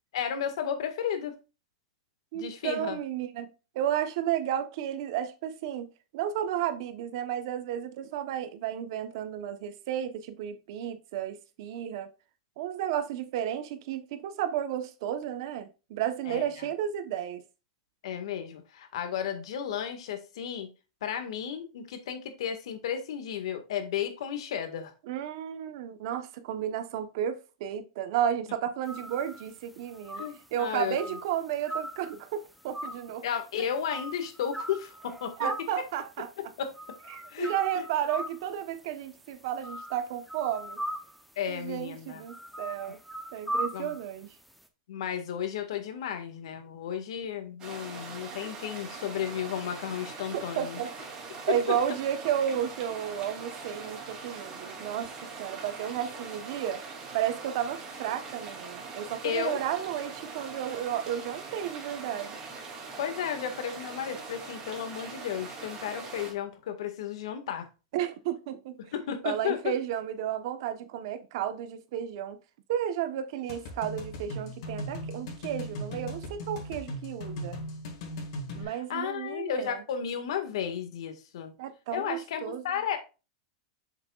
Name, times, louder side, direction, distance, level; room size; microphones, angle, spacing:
voice 1, 0.1-1.3 2.3-3.0 16.3-16.7 18.0-20.7 21.0-24.9 30.1-31.0 33.2-35.5 36.6-36.7 37.3-37.8 41.4-42.2 43.7-43.9 44.9-50.8 59.2-59.6 63.0-67.7 68.9-69.8 78.6-81.5 81.9-83.0, left 8 dB, 75° left, 1.9 m, -33 dB
voice 2, 2.3-3.5 3.7-12.1 12.6-17.4 25.1-30.2 30.5-33.2 35.4-36.3 37.1-40.8 41.5-43.0 43.3-44.3 50.3-50.9 51.5-56.8 57.1-62.4 67.9-68.7 69.2-72.4 72.7-77.6 78.6-79.8 81.6-82.6, right 10 dB, 55° right, 1.1 m, -32 dB
sound 1, 28.9-44.6, right 1 dB, ahead, 0.8 m, -39 dB
sound 2, 47.6-66.3, right 4 dB, 25° right, 2.8 m, -42 dB
sound 3, 73.5-78.6, equal, 55° left, 4.2 m, -38 dB
7.8 x 6.9 x 2.5 m
supercardioid pair, 145°, 3 cm